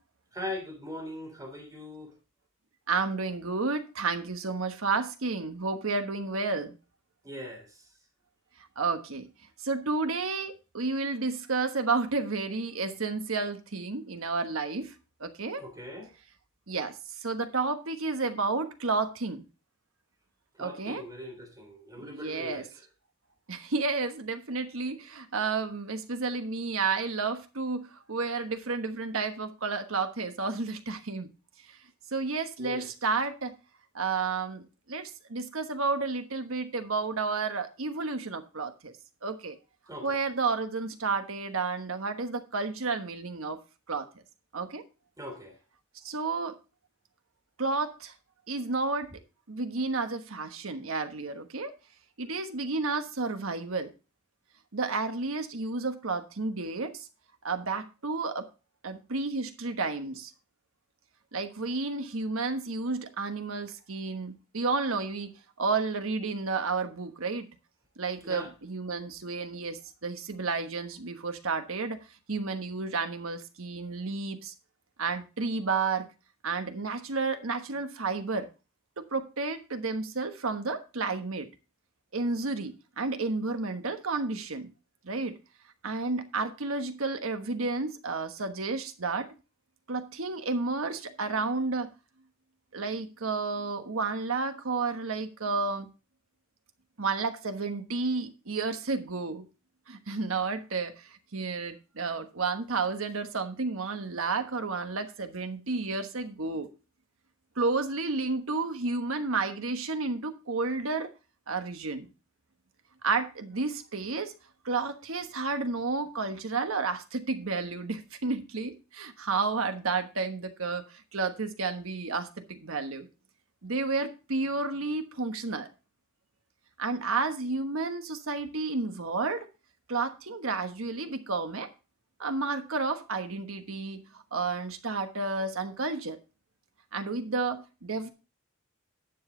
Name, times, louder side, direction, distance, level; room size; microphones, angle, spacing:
voice 1, 0.3-2.2 7.2-7.8 15.6-16.1 20.6-22.8 32.6-32.9 39.9-40.2 45.2-45.6 68.2-68.5, left 1 dB, 15° right, 3.0 m, -41 dB
voice 2, 2.9-6.8 8.8-9.3 9.6-14.9 15.2-15.6 16.7-19.4 20.6-21.0 22.0-22.7 23.5-31.3 31.7-31.8 32.1-33.5 33.9-38.9 39.2-39.6 40.0-43.6 43.9-44.1 44.5-44.8 46.0-46.6 47.6-48.1 48.5-49.2 49.5-51.7 52.2-53.9 54.7-57.1 57.4-58.5 58.8-60.3 61.3-65.3 65.6-67.5 68.0-72.0 72.3-74.5 75.0-76.1 76.4-78.5 79.0-81.5 82.1-84.7 85.0-85.3 85.8-89.3 89.9-91.9 92.7-95.9 97.0-99.5 99.9-106.7 107.6-111.1 111.5-112.1 113.0-114.3 114.6-120.8 121.1-123.1 123.6-125.7 126.8-129.5 129.9-131.7 132.2-136.2 136.9-138.1, right 4 dB, 75° right, 1.3 m, -31 dB
11.0 x 7.2 x 3.8 m
head